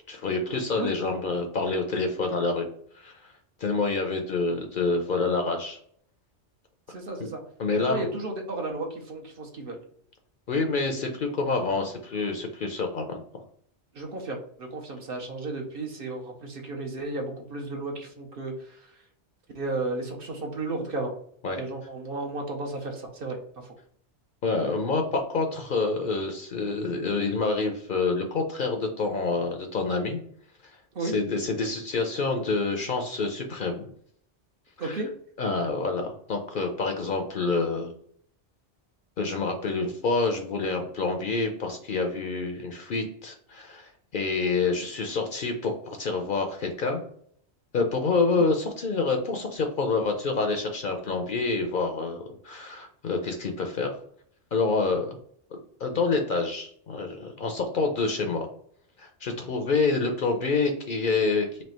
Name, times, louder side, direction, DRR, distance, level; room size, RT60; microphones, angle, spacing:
voice 1, 0.1-2.7 3.0-3.3 3.6-5.8 7.2-7.3 7.6-8.1 10.5-13.4 21.4-21.6 24.4-30.2 31.0-33.9 34.8-35.0 35.4-37.9 39.2-47.0 47.7-53.9 54.5-55.2 55.8-58.5 59.0-61.6, left 3 dB, 55° left, 4 dB, 0.7 m, -27 dB
voice 2, 6.9-7.4 7.7-9.8 13.9-18.8 19.5-21.1 21.6-23.7 30.9-31.1 34.8-35.1 48.3-48.4, right 2 dB, 55° right, 2 dB, 0.9 m, -33 dB
3.3 x 2.8 x 4.1 m, 0.62 s
omnidirectional pair, 1.2 m